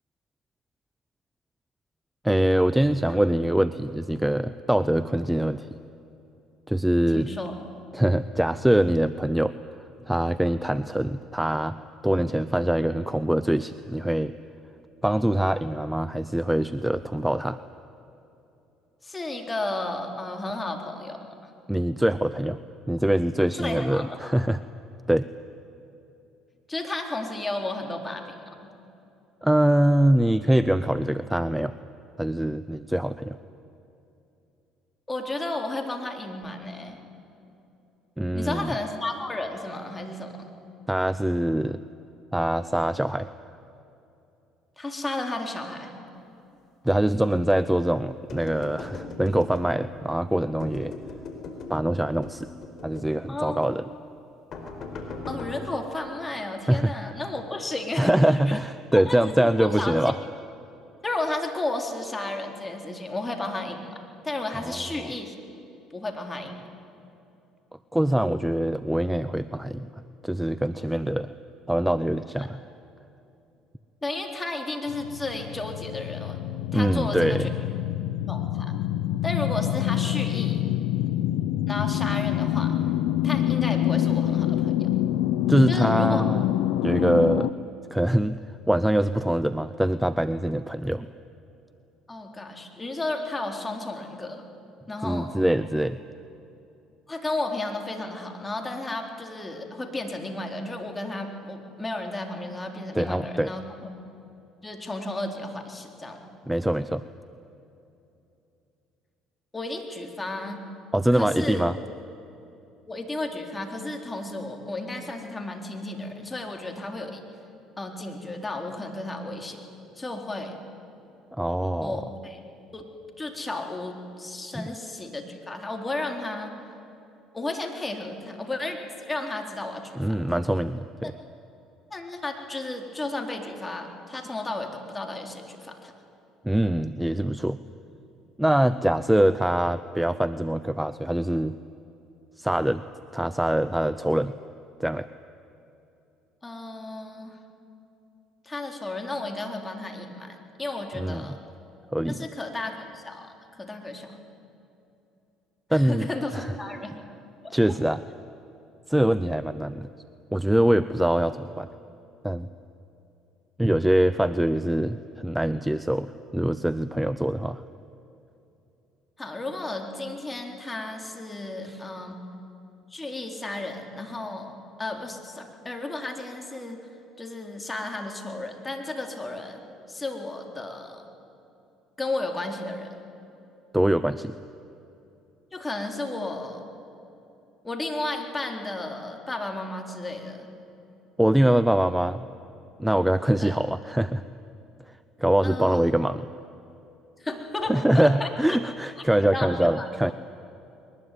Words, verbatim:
诶，我今天想问你一个问题，就是一个道德困境的问题，就是请说。假设你的朋友他跟你坦诚他多年前犯下一个很恐怖的罪行，你会帮助他隐瞒吗？还是会选择通报他？是一个呃很好的朋友吗？你最好的朋友，你这辈子最信任的人，最好的，对，就是他同时也有我很多把柄啊。嗯，你可以不用考虑这个，他没有，他就是你最好的朋友。我觉得我会帮他隐瞒诶。你说他可嗯，能杀过人是吗？还是什么？他是他杀小孩，他杀了他的小孩。对，他就是专门在做这种那个人口贩卖的，然后他过程中也把很多小孩弄死，他就是一个很糟糕的人。哦哦，人口贩卖哦，天哪，那我不行诶。对，这样这样就不行了吧？那如果他是过失杀人这件事情，我会帮他隐瞒；但如果他是蓄意，不会帮他隐瞒。过程上，我觉得我应该也会帮他隐瞒，就是跟前面的讨论到的有点像。对，因为他一定就是最纠结的人了，他做嗯，了这个决对，定弄他。但如果是他蓄意然后杀人的话，他应该也不会是我很好的朋友。就是就是如他果有一个可能晚上又是不同的人嘛，但是他白天是你的朋友，Oh gosh，你是说他有双重人格，然之之类的后之类的。他跟我平常都非常的好，然后但是他就是会变成另外一个人，就是我跟他我没有人在他旁边的时候，他变成对他，另外一个人，对，然后就是穷凶恶极的坏事这样。没错没错。我一定举发，哦，真的吗？一定可是吗？我一定会举发，可是同时我我应该算是他蛮亲近的人，所以我觉得他会有呃警觉到我可能对他有威胁，所以我会我哦，会就就悄无声息的举发他，我不会让他，我会先配合他，我不会让他知道我要举发嗯，蛮他。聪明的，对。但是他就是就算被举发，他从头到尾都不知道到底是谁举发他。嗯，也是不错。那假设他不要犯这么可怕的罪，他就是杀人，他杀了他的仇人，这样嘞。嗯，他的仇人，那我应该会帮他隐瞒，因为我觉嗯，得合理。那是可大可小啊，可大可小，但但都是杀人。确实啊，这个问题还蛮难的。我觉得我也不知道要怎么办，但因为有些犯罪也是很难以接受，如果真是朋友做的话。好，如果今天他是嗯蓄意杀人，然后呃不是，sorry，呃，如果他今天是就是杀了他的仇人，但这个仇人是我的跟我有关系的人，都有关系。就可能是我我另外一半的爸爸妈妈之类的。我另外一半爸爸妈妈，那我跟他关系好对，吗？搞不好是帮了我一个嗯，忙。开玩笑，开玩笑的，让我觉得开玩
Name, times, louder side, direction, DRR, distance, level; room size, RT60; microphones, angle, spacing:
voice 1, 2.2-5.7 6.7-7.3 7.9-9.5 10.1-11.8 12.0-14.3 15.0-17.6 21.7-22.6 22.9-24.6 25.1-25.3 29.4-31.7 32.2-33.4 38.2-38.7 40.9-41.8 42.3-43.3 46.8-50.9 51.7-52.5 52.8-53.8 56.7-56.9 58.0-60.2 64.6-64.8 67.9-69.9 70.2-71.3 71.7-72.6 76.7-77.5 85.5-86.4 86.8-87.5 87.9-88.4 88.7-91.1 95.0-96.0 102.9-103.5 106.5-107.0 110.9-111.7 121.3-122.0 124.5-124.7 130.0-131.1 136.4-137.6 138.4-141.5 142.4-142.8 143.1-144.4 144.8-145.1 151.0-151.3 151.9-152.2 155.7-156.1 156.3-156.5 157.5-158.0 158.9-159.9 160.3-161.7 162.2-162.5 163.6-167.6 171.7-171.8 183.7-184.3 191.2-192.2 192.8-194.2 195.2-196.3 197.7-200.1, right 1 dB, 5° right, 14 dB, 0.7 m, -23 dB
voice 2, 7.1-7.6 19.0-21.5 23.5-24.3 26.7-28.7 35.1-37.0 38.3-40.3 44.8-45.9 53.3-53.6 55.3-58.6 58.9-60.1 61.0-65.3 65.9-66.6 72.4-72.5 74.0-76.4 76.7-77.5 78.2-78.8 79.2-80.6 81.7-82.7 83.2-84.9 85.7-86.3 92.1-94.5 94.9-95.3 97.1-103.9 104.6-106.2 109.5-110.6 111.1-111.7 112.9-117.2 117.8-119.6 119.9-120.6 121.8-122.4 122.7-122.8 123.2-126.5 127.3-130.4 131.0-131.1 131.9-135.9 146.4-147.4 148.4-151.4 152.1-154.2 155.7-156.9 157.4-157.8 169.2-172.2 172.9-174.5 174.8-176.9 177.2-179.6 179.9-181.1 182.0-182.9 185.5-186.6 187.6-190.5 193.4-193.6 195.4-195.9 197.2-198.6 199.2-200.1, left 2 dB, 20° left, 3 dB, 4.0 m, -33 dB
sound 1, 48.3-50.0 50.6-51.8 52.2-53.2 53.6-53.8 54.5-55.5, left 3 dB, 55° left, 4.6 m, -39 dB
sound 2, 74.9-87.5, left 12 dB, 75° left, 0.7 m, -26 dB
22.0 x 20.5 x 9.4 m, 2.8 s
hypercardioid pair, 70°, 0 cm